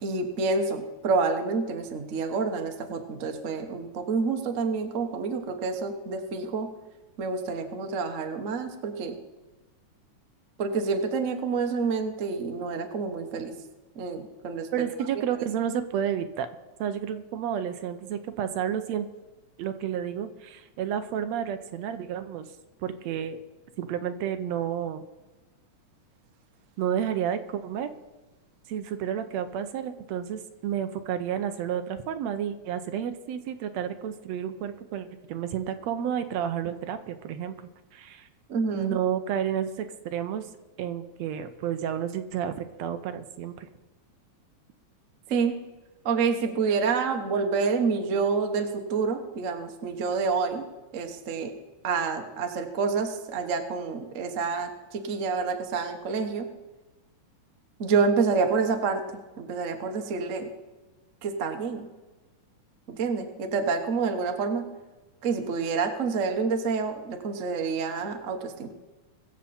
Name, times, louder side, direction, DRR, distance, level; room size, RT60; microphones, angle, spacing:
voice 1, 0.0-6.7 7.2-9.2 10.6-13.5 13.9-14.7 15.1-15.2 38.5-39.0 45.3-45.6 46.0-50.7 50.9-51.5 51.8-56.5 57.8-59.0 59.4-60.5 61.2-61.9 62.9-64.6 65.2-68.9, right 5 dB, 90° right, 5 dB, 0.7 m, -28 dB
voice 2, 14.7-16.5 16.8-19.1 19.6-22.5 22.8-23.4 23.8-25.0 26.8-27.9 28.7-38.3 38.7-40.5 40.8-43.7, right 9 dB, 70° right, 9 dB, 1.7 m, -31 dB
22.5 x 7.6 x 4.3 m, 1.1 s
omnidirectional pair, 3.6 m